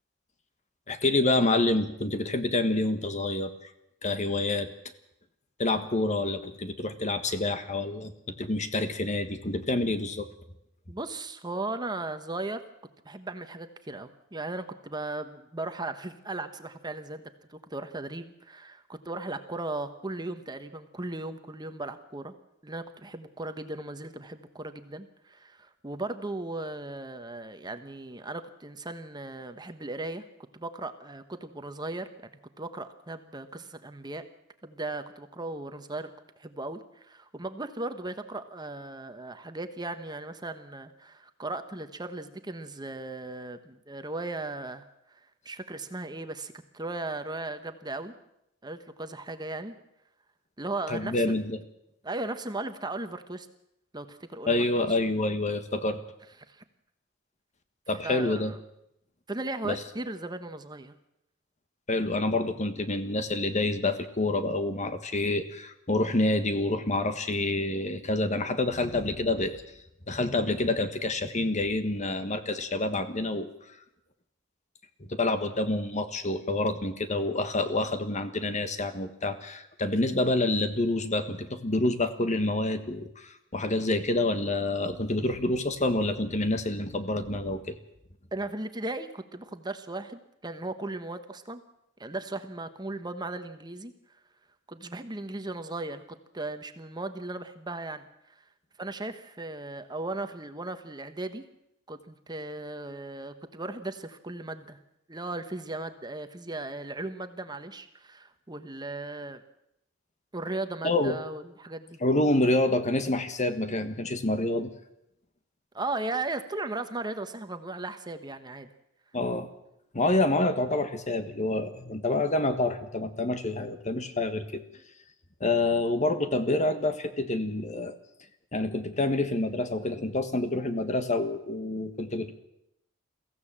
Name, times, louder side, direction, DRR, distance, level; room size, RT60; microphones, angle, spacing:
voice 1, 0.9-3.5 4.0-4.7 5.6-10.3 50.9-51.6 54.4-56.0 57.9-58.5 59.6-59.8 61.9-69.6 70.1-73.5 75.0-87.8 110.8-111.2 112.0-114.7 119.1-119.5 119.9-124.6 125.4-127.9 128.5-132.3, left 2 dB, 40° left, 9 dB, 1.4 m, -27 dB
voice 2, 10.9-12.6 13.0-17.2 17.5-22.3 22.6-30.2 30.5-32.1 32.6-34.2 34.6-36.1 36.4-44.8 45.1-48.1 48.6-49.7 50.6-51.4 52.0-53.5 53.9-54.6 56.5-56.6 58.0-58.6 59.3-60.9 88.3-91.6 92.0-93.9 94.7-98.1 98.8-101.4 101.9-104.8 105.1-109.4 110.3-112.0 115.7-118.7 125.6-125.7, right 2 dB, 20° right, 8 dB, 1.2 m, -37 dB
22.5 x 15.5 x 7.5 m, 0.80 s
head